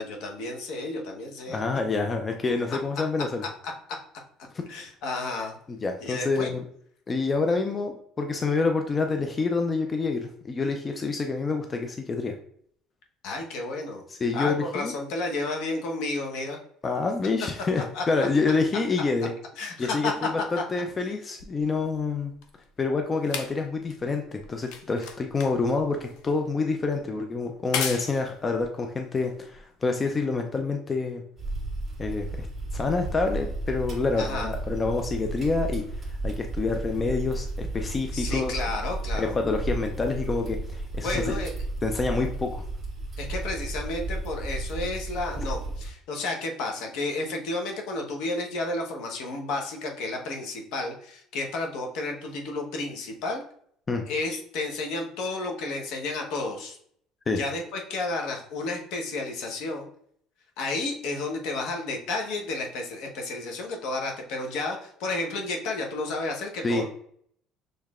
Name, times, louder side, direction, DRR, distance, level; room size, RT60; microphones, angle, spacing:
voice 1, 0.0-1.6 3.9-4.0 4.7-5.6 6.0-6.5 13.2-14.0 14.3-16.6 17.9-18.0 19.6-20.3 34.2-34.5 38.1-39.4 41.0-41.6 43.2-53.4 54.1-56.8 57.3-59.9 60.6-66.8, left 2 dB, 65° left, 2 dB, 1.0 m, -31 dB
voice 2, 1.5-3.4 4.5-4.6 5.7-6.6 7.1-12.3 14.1-14.9 16.8-19.3 19.8-22.3 22.8-31.2 32.0-32.5 32.7-38.5 39.1-41.3 41.8-42.6 45.4-45.5 53.9-54.0 57.3-57.4 66.6-66.8, left 4 dB, 20° left, 4 dB, 0.4 m, -27 dB
sound 1, 21.4-30.0 30.9-31.0, left 6 dB, 80° left, 0.6 m, -38 dB
Fire crackling in fireplace, 31.4-45.9, right 2 dB, 5° right, 1.8 m, -33 dB
6.4 x 3.2 x 2.4 m, 0.64 s
cardioid pair, 155°, 0 cm